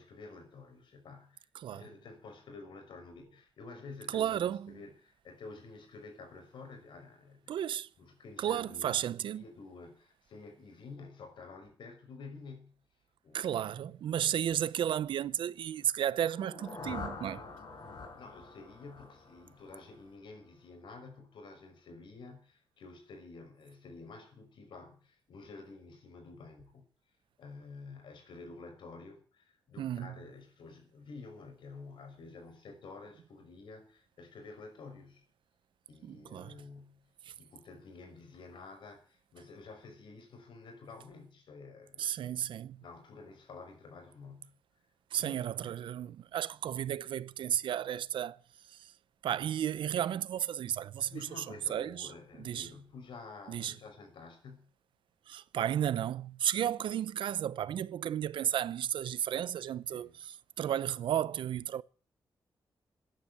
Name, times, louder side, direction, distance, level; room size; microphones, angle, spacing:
voice 1, 0.0-7.5 8.0-12.8 13.2-14.2 18.2-26.9 27.4-35.3 35.9-37.1 37.4-42.2 42.8-44.6 45.2-45.9 49.3-49.4 51.0-54.7 56.6-56.7 59.9-60.1, left 3 dB, 80° left, 5.8 m, -50 dB
voice 2, 4.1-4.8 7.5-7.9 8.4-9.4 13.3-17.4 29.8-30.1 36.0-36.5 37.3-37.4 42.0-42.8 45.1-48.4 48.7-48.9 49.2-52.1 52.4-52.7 53.5-53.7 55.3-61.8, right 10 dB, 90° right, 0.7 m, -33 dB
sound 1, 16.2-20.2, left 3 dB, 60° left, 5.0 m, -45 dB
14.0 x 10.5 x 7.8 m
wide cardioid pair, 120°, 8 cm